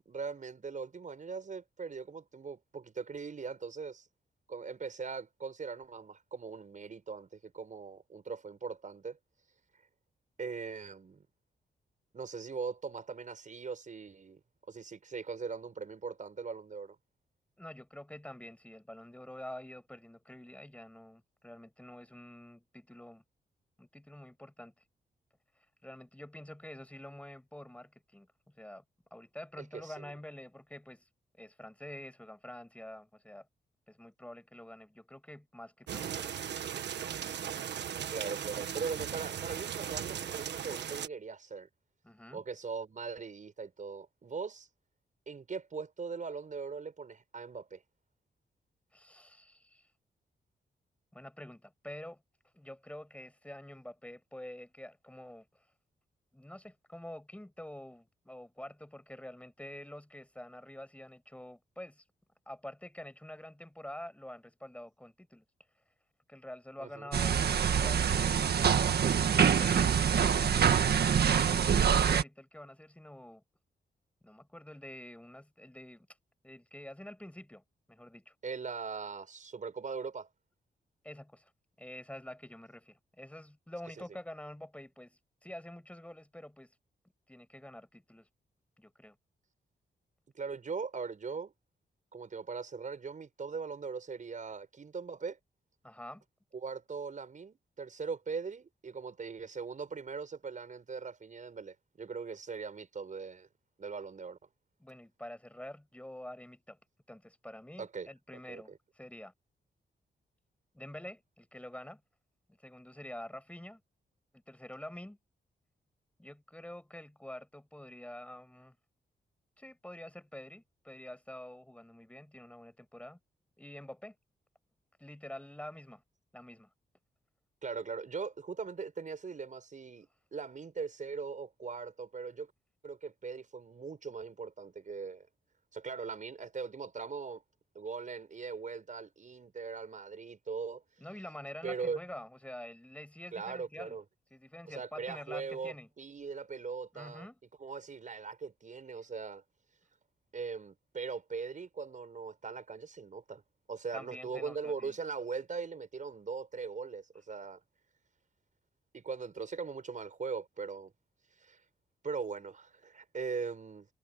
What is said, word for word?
realmente los últimos años ya se perdió como tiempo, un poquito de credibilidad, entonces co- empecé a considerarlo más, más como un mérito antes que como un trofeo importante. Eh, no sé si vos tomás también así o si, o si sí seguís considerando un premio importante el Balón de Oro. No, yo creo que también sí, el Balón de Oro ha ido perdiendo credibilidad y ya no, realmente no es un título, un título muy importante. Realmente yo pienso que eso sí lo mueven por marketing. O sea, ahorita de Es pronto que lo gana sí, Dembélé porque pues es francés, juega en Francia, o sea, es muy probable que lo gane. Yo creo que más que todo por eso. claro, claro. Pero lo que para, para mí es realmente un premio que uno debería hacer. Ujú. Vos que sos madridista y todo. ¿Vos en qué puesto del Balón de Oro le pones a Mbappé? Buena pregunta, pero yo creo que este año Mbappé puede quedar como, no sé, como quinto o cuarto, porque realmente los que están arriba sí han hecho, pues, aparte de que han hecho una gran temporada, lo han respaldado con títulos. Porque el Real solo ha Ujú. ganado uno este año y no me acuerdo ahorita el que van a hacer, sino, no me acuerdo el de unas, el de, el que hacen al principio, mejor dicho. En la Supercopa de Europa. Esa cosa, esa es la que yo me refiero. Eso es lo Sí, sí, único que sí. ha ganado Mbappé y pues sí hace muchos goles, pero pues tiene que ganar títulos, yo creo. Claro, yo, a ver, yo, como te digo, para cerrar, yo mi top de Balón de Oro sería quinto Mbappé, Ajá, cuarto Lamine, tercero Pedri y como te dije, segundo, primero se pelean entre Rafinha y Dembélé. Yo creo que ese sería mi top de, del Balón de Oro. bueno, y para cerrar yo haré mi top. Entonces, para mí, Ok, el ok, primero ok. sería Dembélé, el que lo gana. El segundo sería Rafinha. El tercero Lamine. Yo creo que el cuarto podría, mm, sí, podría ser Pedri. Pedri ha estado jugando muy bien, tiene una buena temporada. Y Mbappé, literal la misma, la misma. Claro, claro. Yo justamente tenía ese dilema si Lamine tercero o cuarto, pero yo creo que Pedri fue mucho más importante que... O sea, claro, Lamine, este último tramo, gol en ida y vuelta al Inter, al Madrid, todo. No, y la manera en la que Pero, juega, o sea, él le- sí es claro, diferencial, claro. sí es O diferencial sea, para crea tener la edad que juego, tiene. pide la pelota, Ujú. y como decir, la edad que tiene, o sea... em, pero Pedri cuando no está en la cancha se nota. O sea, no También estuvo se contra el nota, sí. Borussia en la vuelta y le metieron dos, tres goles. O sea, y cuando entró se calmó mucho más el juego, pero, pero bueno. Em,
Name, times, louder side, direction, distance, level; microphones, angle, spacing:
voice 1, 0.0-4.1 4.5-9.2 10.4-11.2 12.1-14.4 14.7-17.0 29.7-30.1 38.1-41.7 42.3-44.7 45.3-47.8 66.8-67.1 78.4-80.3 84.0-84.1 90.4-91.5 92.1-95.4 96.5-103.5 103.8-104.4 107.8-108.8 127.6-132.5 132.8-135.3 135.7-137.4 137.8-140.8 141.6-142.0 143.3-144.0 144.7-147.3 147.6-149.4 150.3-153.4 153.7-157.6 158.9-160.9 161.4-161.6 162.0-163.9, right 5 dB, 45° right, 7.0 m, -40 dB
voice 2, 17.6-23.2 23.8-24.7 25.8-28.3 28.6-28.8 29.1-31.0 31.4-33.5 33.9-36.4 42.0-42.4 48.9-49.8 51.1-52.2 52.5-55.5 56.3-62.0 62.5-65.4 66.3-68.6 69.5-73.4 74.2-76.1 76.4-78.3 81.0-81.5 81.8-86.7 87.3-88.3 88.8-89.2 95.8-96.2 104.8-106.8 107.1-109.3 110.7-112.0 112.6-113.8 114.5-115.2 116.2-118.8 119.6-123.2 123.6-124.1 125.0-126.0 126.3-126.7 141.0-144.0 144.3-145.9 146.9-147.4 153.9-154.9, left 1 dB, 5° left, 7.5 m, -47 dB
sound 1, 35.9-41.1, right 9 dB, 85° right, 1.4 m, -38 dB
sound 2, 67.1-72.2, right 7 dB, 65° right, 1.7 m, -25 dB
wide cardioid pair, 110°, 18 cm